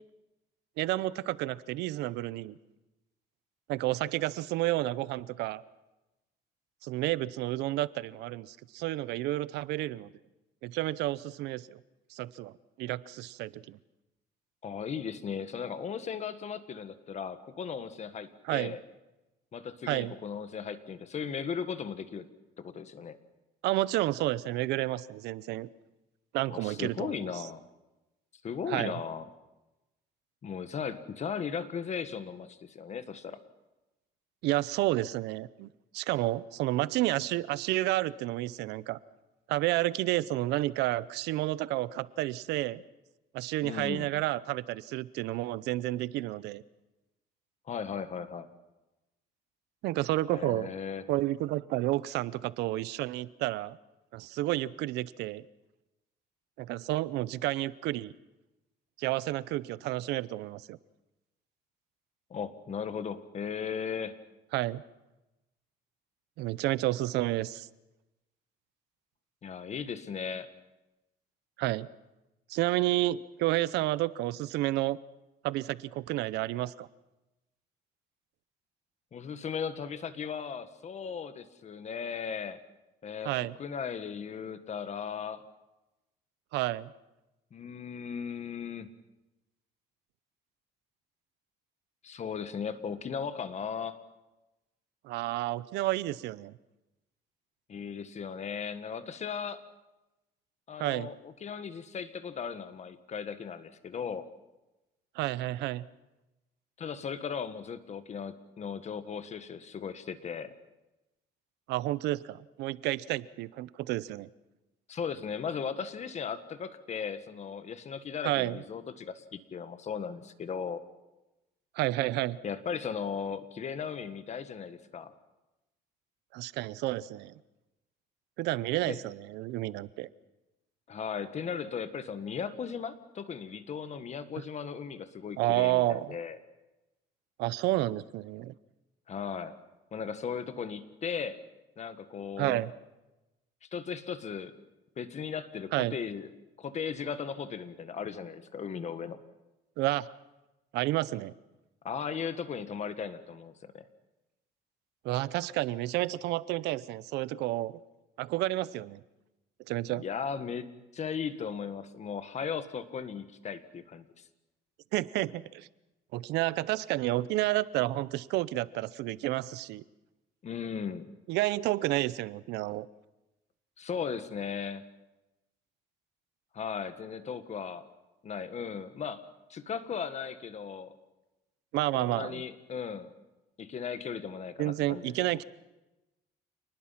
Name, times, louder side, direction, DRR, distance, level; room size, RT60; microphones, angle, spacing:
voice 1, 0.8-2.6 3.7-5.6 6.8-10.1 10.6-11.8 12.1-12.5 12.8-13.8 18.4-18.7 19.9-20.1 23.6-25.7 26.3-27.2 28.7-29.0 34.4-35.7 35.9-39.0 39.5-42.8 43.3-46.6 49.8-50.7 51.1-53.8 54.1-55.4 56.6-58.1 59.0-60.8 64.5-64.8 66.4-67.7 71.6-71.9 72.5-75.0 75.4-76.9 83.2-83.5 86.5-86.9 95.0-96.5 100.8-101.1 105.1-105.8 111.7-114.3 118.2-118.6 121.8-122.4 126.3-127.3 128.4-130.1 135.4-136.1 137.4-138.5 142.4-142.7 145.7-146.0 149.8-150.1 150.7-151.3 155.0-157.7 158.2-159.0 159.7-160.0 164.9-165.7 166.1-169.8 171.3-172.9 181.7-182.4 184.6-185.4, right 17 dB, 85° right, 19 dB, 0.7 m, -30 dB
voice 2, 14.6-18.8 19.5-22.3 22.6-23.2 26.5-27.6 28.4-29.3 30.4-33.4 43.6-44.1 47.7-48.5 50.3-51.0 62.3-64.2 69.4-70.5 79.1-82.6 83.0-83.3 83.6-85.4 87.5-88.9 92.0-94.0 97.7-99.6 100.7-104.3 106.8-110.5 114.9-120.8 122.4-125.1 128.8-129.0 130.9-136.4 139.1-139.5 139.9-141.4 141.8-142.6 143.7-144.5 145.0-146.3 146.6-149.2 151.8-153.9 159.9-160.7 160.9-164.2 170.4-171.1 173.8-174.9 176.5-177.9 178.2-179.2 179.5-180.9 181.9-183.1 183.6-185.4, left 6 dB, 40° left, 11 dB, 1.7 m, -37 dB
28.0 x 20.0 x 5.9 m, 1.0 s
cardioid pair, 110°, 17 cm